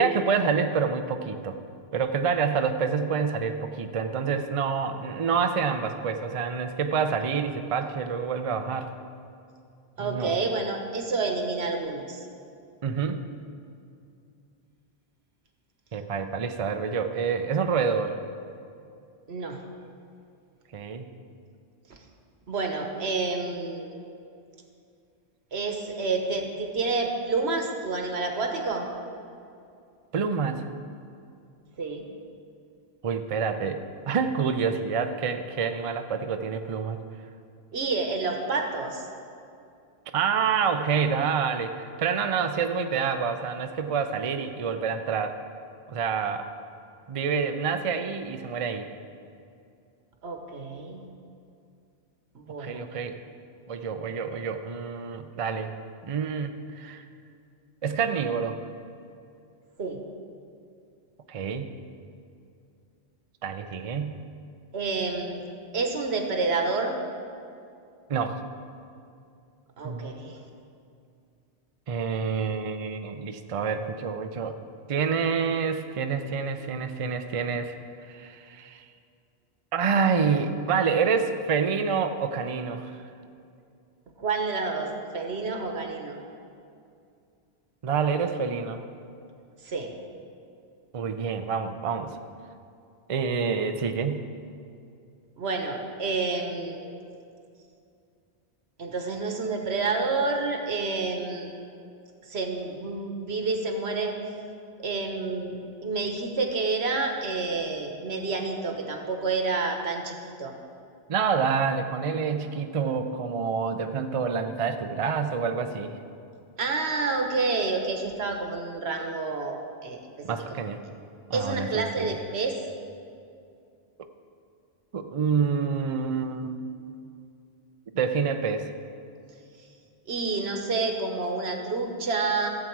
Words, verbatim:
que puede salir, pero muy poquito. Pero pues dale, hasta los peces pueden salir poquito. Entonces no, no hace ambas, pues. O sea, no es que pueda salir y se parche y luego vuelve a bajar. Ok, no. Bueno, eso elimina algunos. Uh-huh. Epa, epa, listo, a ver, voy yo. Eh, ¿Es un roedor? No. Ok. Bueno, eh, es, eh, te, te, ¿tiene plumas tu animal acuático? ¿Plumas? Sí. Uy, espérate. Curiosidad, ¿qué, qué animal acuático tiene plumas? Y eh, los patos. Ah, ok, dale. Pero no, no, sí es muy de agua, o sea, no es que pueda salir y, y volver a entrar. O sea, vive, nace ahí y se muere ahí. Ok. Ok, ok. Voy yo, voy yo, voy yo. Mm, dale. Mm. ¿Es carnívoro? Sí. Ok. Dale, sigue. Eh, ¿Es un depredador? No. Ok. Eh, listo, a ver, voy yo, voy yo. Tienes, tienes, tienes, tienes, tienes, tienes. Ay, vale, ¿eres felino o canino? ¿Cuál de los dos? ¿Felino o canino? Dale, ¿eres felino? Sí. Muy bien, vamos, vamos. Eh, sigue. Bueno, eh, entonces no es un depredador, eh, se vive y se muere. Eh, me dijiste que era eh, medianito, que tampoco era tan chiquito. No, dale, ponele chiquito como de pronto la mitad de tu brazo o algo así. Ah, ok, ok, yo estaba como en un rango eh, específico. Más pequeño. ¿Es ah, una clase de pez? Mm, define pez. Y no sé, como una trucha.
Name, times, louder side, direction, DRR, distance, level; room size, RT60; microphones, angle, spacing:
voice 1, 0.0-1.6 1.9-8.9 10.0-10.3 12.8-13.3 15.9-18.2 20.7-21.1 30.1-30.7 33.0-37.0 40.1-45.4 45.9-46.5 47.1-48.9 52.6-53.2 53.7-55.7 56.0-57.0 57.8-58.6 61.3-61.7 63.4-64.2 68.1-68.4 69.8-70.1 71.9-74.5 74.9-77.8 78.1-78.8 79.7-83.0 87.8-88.8 90.9-92.2 93.1-94.2 111.1-115.9 120.2-120.8 121.3-122.2 124.9-126.6 127.9-128.7, right 6 dB, 40° right, 7 dB, 0.5 m, -27 dB
voice 2, 10.0-12.3 19.3-19.6 22.5-24.0 25.5-28.9 31.8-32.1 37.7-39.0 50.2-51.0 52.3-52.8 59.8-60.0 64.7-65.4 65.7-66.9 69.8-70.4 84.2-86.2 89.6-89.9 95.4-97.0 98.8-101.5 102.3-104.1 104.8-105.6 105.8-110.1 110.4-110.5 116.6-120.3 121.3-122.6 130.1-132.5, right 3 dB, 75° right, 3 dB, 1.4 m, -29 dB
15.0 x 7.7 x 4.6 m, 2.4 s
omnidirectional pair, 1.1 m